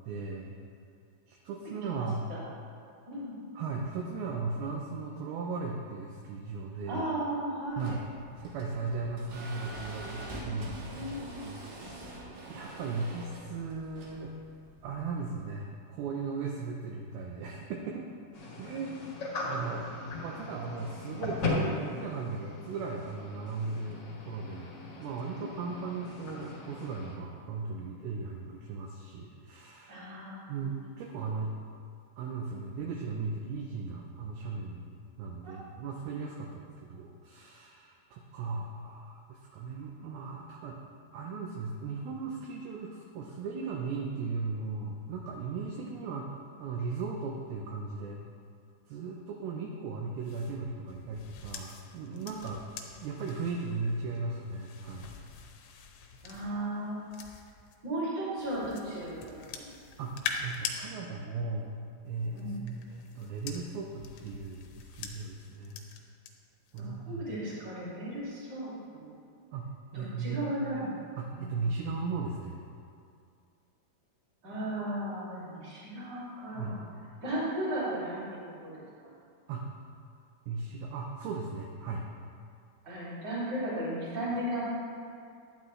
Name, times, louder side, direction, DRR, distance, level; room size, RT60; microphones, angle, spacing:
voice 1, 0.1-0.6 1.3-2.3 3.5-7.1 7.8-8.0 8.4-14.3 14.8-18.0 18.6-19.0 19.4-19.9 20.2-24.7 25.0-30.0 30.5-31.5 32.2-34.8 35.2-40.8 41.1-48.2 48.9-52.6 53.0-55.1 60.0-61.7 62.0-64.6 64.9-65.9 66.7-67.2 69.5-70.4 71.2-72.6 76.5-76.8 79.5-79.7 80.5-82.1, right 4 dB, 80° right, 0 dB, 2.3 m, -37 dB
voice 2, 1.9-2.4 3.1-3.4 6.9-8.0 10.9-11.4 17.8-17.9 29.9-30.4 35.4-35.5 56.2-57.0 57.8-59.7 62.3-62.6 66.8-68.7 69.0-69.1 69.9-71.0 71.3-71.7 74.4-76.8 77.2-78.2 78.6-78.7 79.0-79.1 82.8-84.6, right 1 dB, 30° right, -8 dB, 2.5 m, -35 dB
sound 1, 7.6-15.5, right 1 dB, 60° right, 2.5 m, -45 dB
sound 2, 18.3-27.2, left 2 dB, 50° left, 1.9 m, -38 dB
sound 3, 50.2-57.8 58.4-60.8 62.1-66.3 66.7-67.0, left 6 dB, 85° left, 3.0 m, -44 dB
12.0 x 9.4 x 3.2 m, 2.3 s
omnidirectional pair, 5.1 m